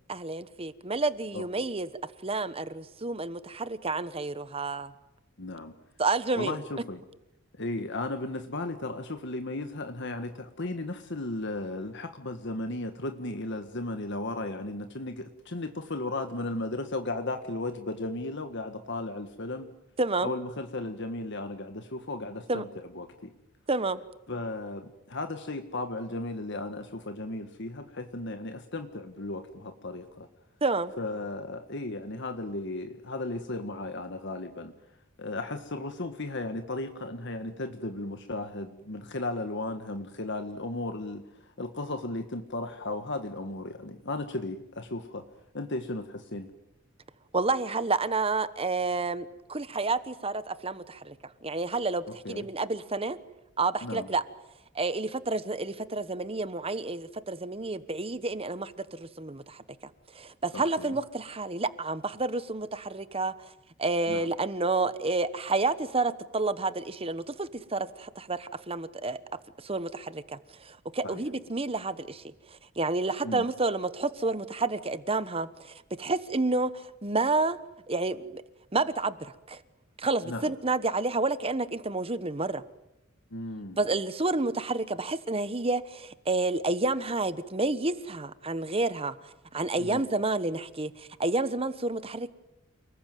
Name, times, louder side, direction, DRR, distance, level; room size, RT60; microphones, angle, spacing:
voice 1, 0.1-1.9 2.2-4.9 6.0-6.6 20.0-20.3 22.5-22.6 23.7-24.0 30.6-30.9 47.3-51.2 51.4-53.2 53.6-54.2 54.7-59.6 60.1-63.3 63.8-69.2 69.6-72.2 72.8-77.6 77.9-78.4 78.7-79.6 80.0-82.6 83.8-92.3, right 3 dB, 30° right, 14 dB, 1.2 m, -30 dB
voice 2, 5.4-5.7 6.3-7.0 7.5-19.7 20.2-23.3 24.3-30.3 31.0-34.7 35.2-45.3 45.5-46.5 52.1-52.5 53.8-54.1 60.5-61.0 64.1-64.3 71.0-71.2 73.2-73.5 80.2-80.5 83.3-83.8 89.8-90.0, left 2 dB, 60° left, 7 dB, 1.7 m, -35 dB
29.0 x 20.5 x 9.3 m, 0.92 s
head